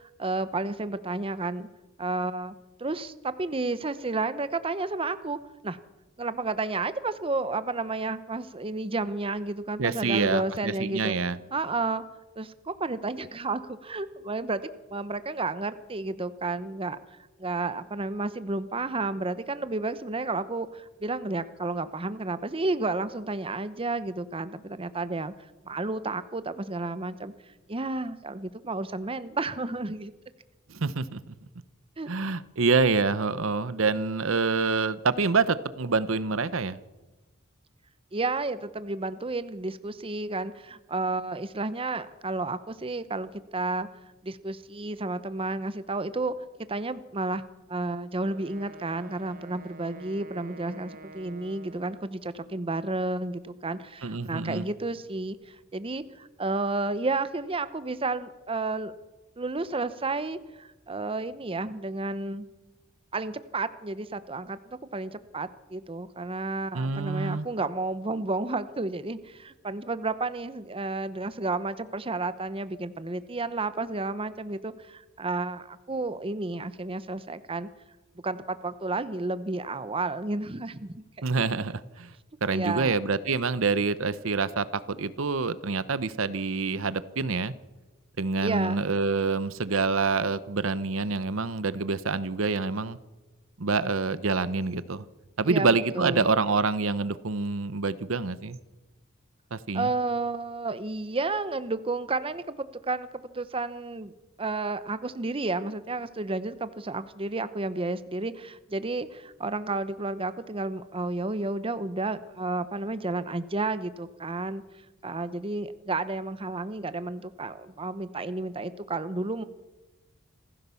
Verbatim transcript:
Eee, paling sering bertanya kan, eee, terus tapi di sesi lain mereka tanya sama aku. Nah, kenapa nggak tanya aja pas ku apa namanya, pas ini jamnya gitu kan, pas Sesi ada ya, pas dosennya sesinya gitu ya. heeh, terus kok pada tanya ke aku? Wah berarti, eee, mereka nggak ngerti gitu kan, nggak nggak apa namanya, masih belum paham. Berarti kan lebih baik sebenarnya kalau aku bilang, "Ya kalau nggak paham kenapa sih nggak langsung tanya aja," gitu kan. Tapi ternyata ada yang malu, takut, apa segala macam. Ya kalau gitu mah urusan mental gitu kan. Iya ya, heeh, dan, eee, tapi Mbak tetep ngebantuin mereka ya? Iya, ya tetap dibantuin, diskusi kan, eee, istilahnya kalau aku sih kalau kita diskusi sama teman, ngasih tahu itu kitanya malah, eee, jauh lebih ingat kan karena pernah berbagi, pernah menjelaskan seperti ini gitu kan, terus dicocokin bareng gitu kan. Mhm Nah kayak mhm. gitu sih. Jadi, eee, ya akhirnya aku bisa, eee, lulus selesai, eee, ini ya dengan paling cepat, jadi satu angkatan tuh aku paling cepat gitu, karena apa namanya, Mmm. aku nggak mau buang-buang waktu. Jadi paling cepat berapa nih, eee, dengan segala macam persyaratannya, bikin penelitian lah, apa segala macam gitu, eee, aku ini akhirnya selesaikan, bukan tepat waktu lagi, lebih awal gitu kan, kayak gitu. Keren juga ya, Iya. berarti emang dari resi rasa takut itu ternyata bisa dihadapin ya, dengan, Iya. mmm, segala, eee, keberanian yang emang dan kebiasaan juga yang emang Mbak, eee, jalanin gitu. Tapi di Iya balik itu ada betul. orang-orang yang ngedukung Mbak juga nggak sih, pastinya? Eee, iya ngedukung karena ini keputukan keputusan, eee, aku sendiri ya, maksudnya studi lanjut keputusan aku sendiri, aku yang biaya sendiri. Jadi orang kalau di keluarga aku tinggal, oh ya ya udah udah, eee, apa namanya, jalan aja gitu kan. Eee, jadi nggak ada yang menghalangi, nggak ada yang menentukan, mau minta ini minta itu, kalau dulu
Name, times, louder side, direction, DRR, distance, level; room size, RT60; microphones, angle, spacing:
voice 1, 0.0-1.7 2.0-5.4 5.6-5.8 6.2-11.2 11.5-12.0 12.4-25.3 25.6-30.1 32.0-32.1 38.1-43.9 44.2-46.3 46.7-58.9 59.4-62.5 63.1-77.7 78.2-81.2 82.5-83.0 88.4-88.9 95.5-95.7 95.9-96.3 99.7-104.1 104.4-114.6 115.0-119.4, right 3 dB, 25° right, 14 dB, 0.8 m, -31 dB
voice 2, 9.8-11.4 30.7-31.3 32.1-36.8 54.0-54.6 66.7-67.5 81.2-82.1 82.4-87.5 88.2-93.0 93.6-95.0 95.4-98.6 99.5-99.9, right 4 dB, 75° right, 15 dB, 0.9 m, -26 dB
Wind instrument woodwind instrument, 48.2-52.2, right 3 dB, 45° right, 1.2 m, -48 dB
26.5 x 15.0 x 7.0 m, 1.2 s
head